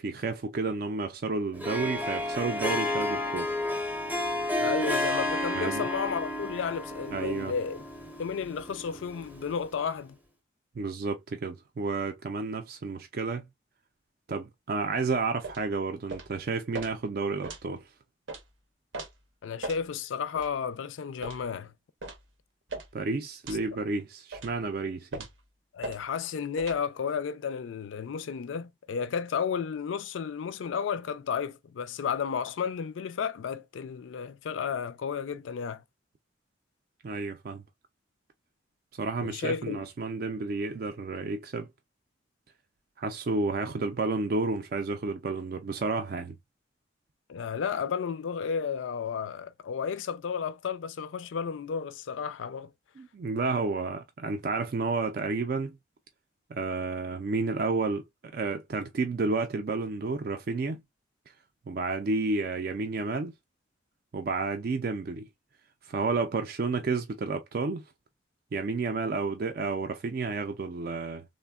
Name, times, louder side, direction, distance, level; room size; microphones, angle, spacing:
voice 1, 0.0-3.6 5.6-5.8 7.1-7.5 10.8-13.5 14.3-17.9 22.9-25.2 37.0-37.6 39.0-41.7 43.0-46.3 53.0-55.8 56.5-58.0 58.3-60.8 61.7-63.3 64.1-65.2 65.8-67.8 68.5-71.2, right 3 dB, 50° right, 0.4 m, -31 dB
Harp, 1.5-9.8, left 1 dB, 10° right, 0.6 m, -32 dB
voice 2, 4.6-7.8 8.2-10.2 19.4-21.7 25.7-35.8 39.2-39.9 47.3-52.7, left 6 dB, 85° left, 0.4 m, -32 dB
sound 1, 15.4-15.6 16.1-16.3 16.7-16.9 17.4-17.6 18.3-18.4 18.9-19.1 19.6-19.8 20.3-20.5 21.2-21.4 22.0-22.2 22.7-22.9 23.4-23.6 24.3-24.6 25.1-25.4 25.8-26.0 26.6-26.8, right 2 dB, 85° right, 0.7 m, -38 dB
3.2 x 2.1 x 2.2 m
head